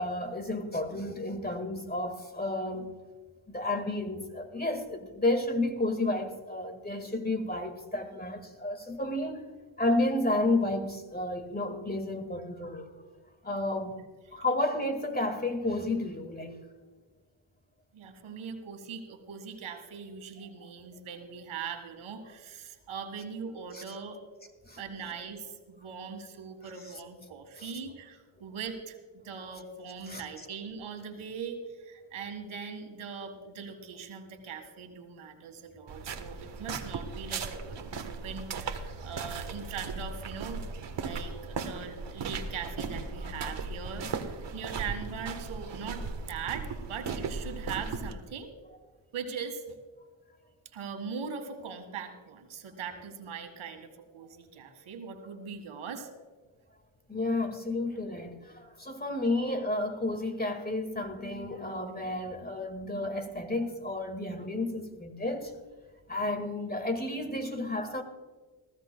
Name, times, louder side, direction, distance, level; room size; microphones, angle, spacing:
voice 1, 0.0-2.9 3.5-9.4 9.8-12.9 13.4-14.0 14.3-16.6 20.6-20.7 23.7-23.8 24.7-24.8 27.6-27.7 30.1-30.5 57.1-65.6 66.1-68.0, left 2 dB, 20° left, 1.8 m, -31 dB
voice 2, 17.9-24.2 24.8-40.6 41.0-48.5 49.1-49.8 50.7-56.1, right 6 dB, 85° right, 1.9 m, -41 dB
sound 1, 35.9-48.1, right 4 dB, 60° right, 1.3 m, -37 dB
19.5 x 15.5 x 2.3 m
cardioid pair, 80°, 48 cm